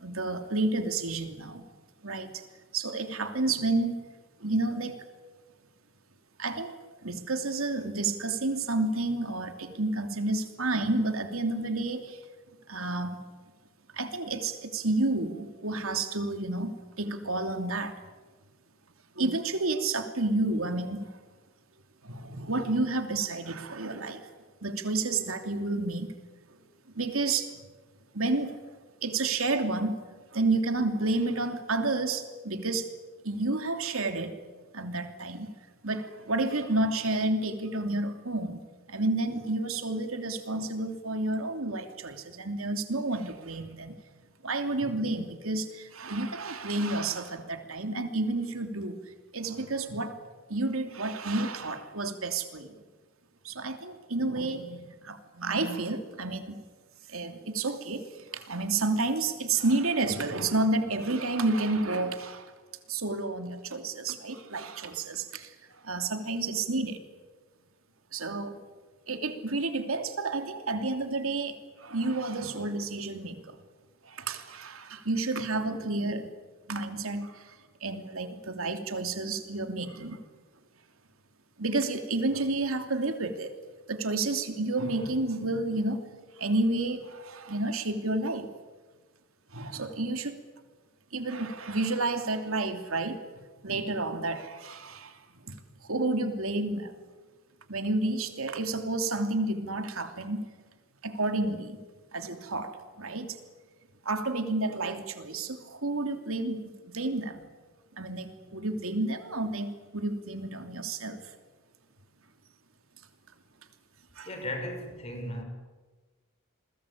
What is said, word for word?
the later decision now, right? So it happens when, you know, like, I think discusses discussing something or taking consent is fine, but at the end of the day, um, I think it's it's you who has to, you know, take a call on that. Eventually, it's up to you. I mean, what you have decided for your life, the choices that you will make, because when it's a shared one, then you cannot blame it on others because you have shared it at that time. But what if you not share and take it on your own? I mean, then you are solely responsible for your own life choices, and there's no one to blame then. Why would you blame? Because you cannot blame yourself at that time, and even if you do, it's because what you did, what you thought was best for you. So I think, in a way, uh, I feel. I mean, uh, it's okay. I mean, sometimes it's needed as well. It's not that every time you can go solo on your choices, right? Life choices. Uh, sometimes it's needed. So it, it really depends. But I think at the end of the day, you are the sole decision maker. You should have a clear mindset in like the life choices you're making, because you, eventually you have to live with it. The choices you're making will, you know, anyway, you know, shape your life. So you should even visualize that life, right? Later on, that who would you blame when you reach there? If suppose something did not happen accordingly as you thought, right? After making that life choice, so who would you blame blame them? I mean, like, would you blame them, or like would you blame it on yourself? Yeah, that is the thing, na.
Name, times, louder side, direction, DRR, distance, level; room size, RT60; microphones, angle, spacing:
voice 1, 0.0-1.6 2.0-2.3 2.7-3.9 4.4-5.0 6.4-6.7 7.0-12.2 12.7-13.2 13.9-17.9 19.2-21.1 22.0-24.3 24.6-26.1 26.9-27.5 28.1-28.6 29.0-30.0 30.3-32.9 33.2-34.4 34.7-35.5 35.8-38.6 38.9-44.0 44.4-49.0 49.3-50.2 50.5-52.7 53.4-56.6 57.1-58.0 58.3-62.5 62.9-65.5 65.8-67.0 68.1-68.6 69.1-73.6 74.0-76.3 76.7-77.4 77.8-80.2 81.6-83.5 83.9-86.0 86.4-88.5 89.5-90.4 91.1-93.2 93.6-95.1 95.5-95.6 95.9-96.9 97.7-100.5 101.0-101.8 102.1-103.4 104.0-107.5 108.0-111.2 114.2-114.3, right 2 dB, 85° right, 6 dB, 3.0 m, -30 dB
voice 2, 114.2-115.4, left 1 dB, 30° left, 5 dB, 5.9 m, -36 dB
29.0 x 21.0 x 8.7 m, 1.3 s
head